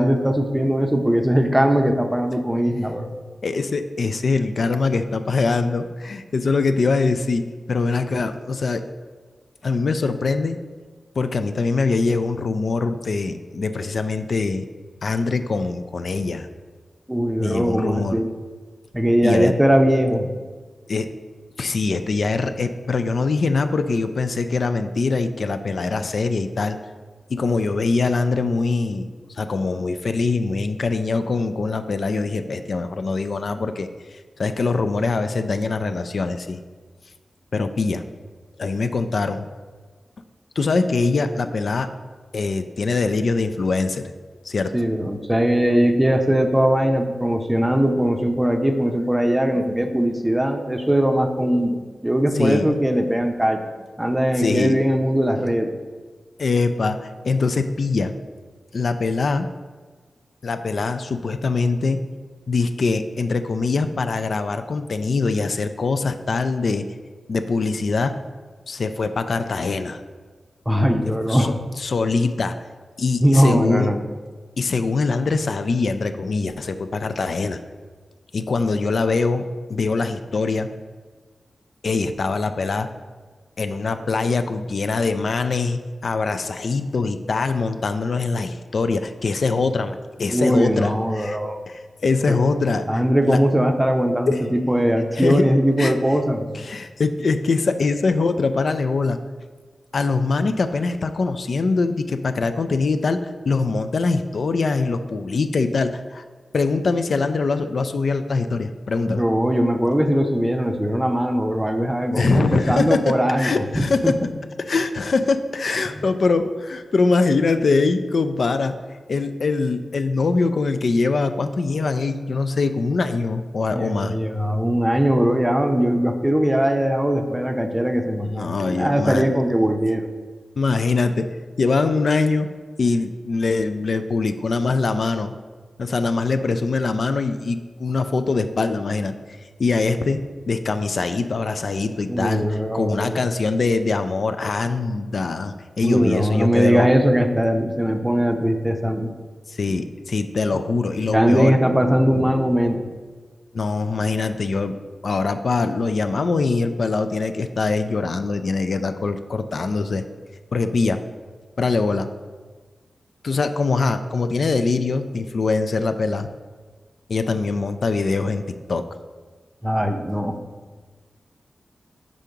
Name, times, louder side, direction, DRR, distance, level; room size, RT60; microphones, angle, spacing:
voice 1, 0.0-3.2 17.1-18.3 18.9-20.3 44.7-53.6 54.0-55.7 70.7-71.5 73.2-74.0 90.3-91.6 92.3-92.4 92.9-96.5 109.1-113.6 114.0-114.2 115.9-116.0 123.7-130.1 142.1-143.2 145.8-149.1 149.7-149.8 151.1-152.9 169.6-170.4, equal, 10° right, 5 dB, 0.6 m, -20 dB
voice 2, 3.4-8.8 9.6-10.6 11.2-14.7 15.0-16.5 17.4-18.2 19.2-19.5 20.9-21.1 21.6-26.8 27.3-33.9 34.4-36.6 37.5-38.0 38.6-39.5 40.6-41.9 42.3-44.1 44.4-44.7 52.3-52.8 54.4-54.8 56.4-58.1 58.7-59.5 60.4-62.0 62.5-66.9 67.3-68.2 68.7-70.0 71.3-71.5 71.8-72.6 73.0-73.9 74.6-77.6 78.3-80.7 81.8-82.9 83.6-91.4 91.7-93.0 93.3-93.4 94.3-94.4 95.1-95.5 95.8-96.0 96.5-99.2 99.9-103.2 103.5-106.2 106.5-109.2 112.1-114.2 114.7-118.8 119.1-124.2 128.2-129.3 130.6-131.3 131.6-132.5 132.8-135.3 135.8-139.2 139.6-146.9 149.5-151.6 152.1-152.3 153.5-154.8 155.0-160.0 160.5-161.0 161.6-162.1 163.2-166.3 167.1-168.4 168.7-168.8, left 4 dB, 70° left, 8 dB, 0.3 m, -23 dB
5.1 x 3.6 x 5.6 m, 1.4 s
wide cardioid pair, 75°, 0 cm